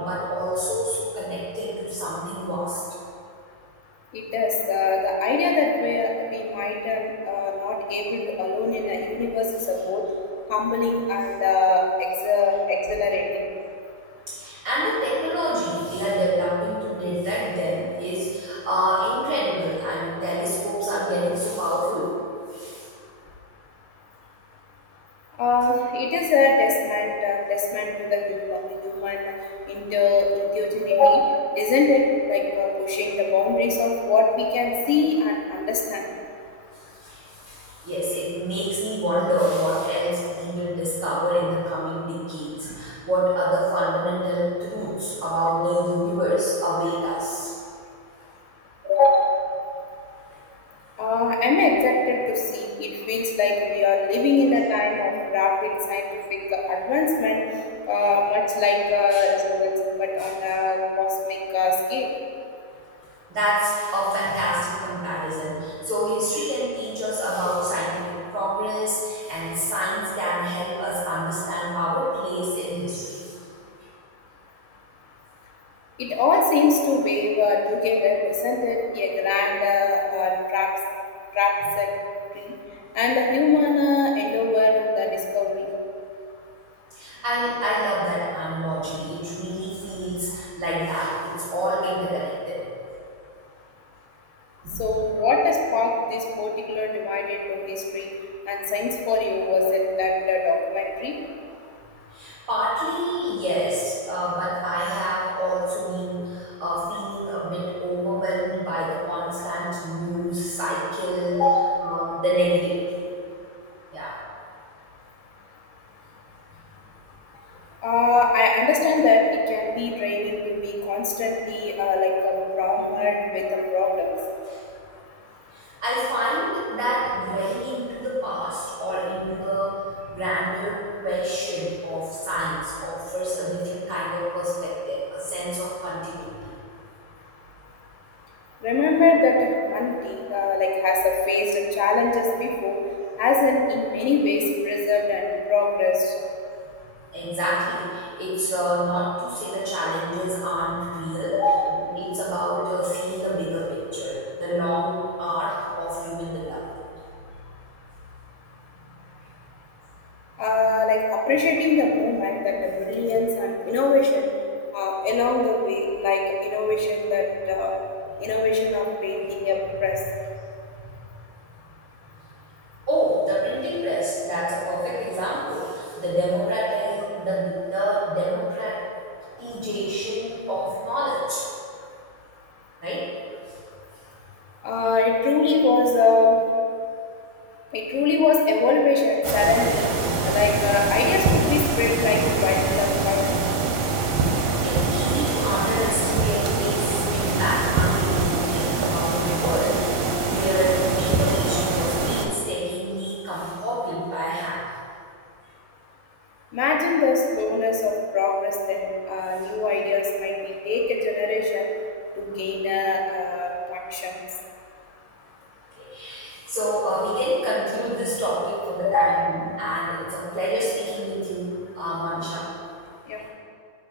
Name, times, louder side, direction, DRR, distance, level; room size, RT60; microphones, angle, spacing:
voice 1, 0.0-2.8 14.3-22.1 22.5-22.8 37.0-47.5 59.1-59.2 60.2-60.3 63.3-73.3 86.9-92.6 94.6-94.8 102.1-111.5 111.8-112.8 113.9-114.2 124.5-124.6 125.5-136.5 147.1-156.6 159.0-159.1 172.9-178.8 179.2-181.4 182.8-183.1 183.5-183.6 194.4-204.6 209.4-209.5 215.7-222.5 223.2-223.3, equal, 65° right, -9 dB, 1.3 m, -27 dB
voice 2, 4.1-10.0 10.5-13.5 25.4-29.3 29.7-36.0 48.9-49.4 51.0-57.4 57.9-59.7 60.0-62.1 76.0-80.7 81.4-81.9 83.0-85.7 94.8-98.1 98.5-101.2 111.4-111.7 117.8-124.1 138.6-142.8 143.2-146.1 151.3-151.7 160.4-164.3 164.7-167.7 168.2-170.0 184.6-186.4 187.7-189.9 190.2-193.3 206.5-211.7 212.2-214.1 218.8-219.2 223.1-223.3, left 4 dB, 80° left, 2 dB, 2.2 m, -22 dB
sound 1, 189.2-202.3, right 3 dB, 80° right, 2.2 m, -24 dB
5.3 x 4.4 x 5.0 m, 2.3 s
omnidirectional pair, 4.0 m